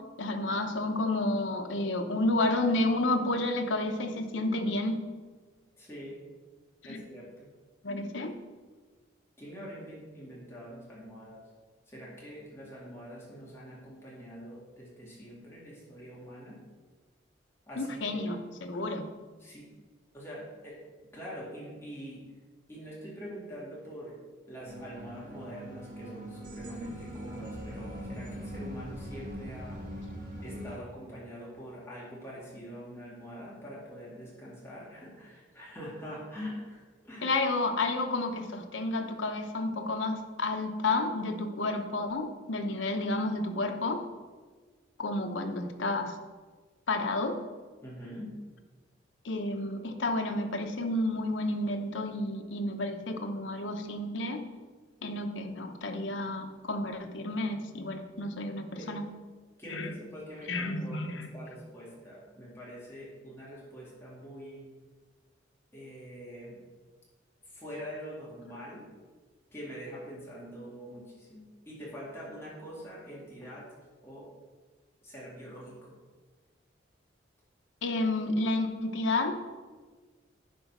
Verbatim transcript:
las almohadas son como eh, un lugar donde uno apoya la cabeza y se siente bien, Sí, es cierto. ¿me parece? ¿Quién habrá inven- inventado las almohadas? ¿Será que las almohadas nos han acompañado desde siempre en la historia humana? Un Así genio, como, seguro. sí, o sea, eh, claro, y, y, y no estoy preguntando por las almohadas modernas que son supremamente cómodas, pero ¿será que el ser humano siempre ha estado acompañado por algo parecido a una almohada para poder descansar? Claro, algo como que sostenga tu cabeza un poco más alta de tu cuerpo, del nivel, digamos, de tu cuerpo, como cuando estás parado. Ujú. Eh, Está bueno, me parece un muy buen invento y, y me parece como algo simple en lo que me gustaría convertirme si, bueno, no soy una Eh, persona. Quiero que sepas que me encantó esta respuesta. Me parece una respuesta muy eh, fuera de lo normal que me deja pensando muchísimo. Y te falta una cosa, entidad o ser biológico. Em, la entidad,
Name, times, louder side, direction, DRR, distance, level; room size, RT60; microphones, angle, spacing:
voice 1, 0.2-5.0 6.9-7.0 7.8-8.3 17.8-19.1 37.2-44.0 45.0-46.2 46.9-47.4 49.2-54.4 55.0-59.0 59.7-59.9 60.5-61.3 77.8-79.4, left 2 dB, 80° left, 5 dB, 0.9 m, -31 dB
voice 2, 5.8-6.2 6.8-7.5 9.4-11.4 11.9-16.6 17.7-18.4 19.4-19.7 20.1-20.8 21.1-22.2 22.7-24.2 24.5-29.8 30.4-37.3 47.8-48.3 58.8-58.9 59.6-64.7 65.7-66.6 67.4-68.9 69.5-73.7 74.0-74.3 75.0-76.0, equal, 15° left, -6 dB, 2.0 m, -44 dB
sound 1, 24.6-30.8, equal, 45° right, 1.9 m, -41 dB
9.9 x 4.0 x 6.0 m, 1.4 s
head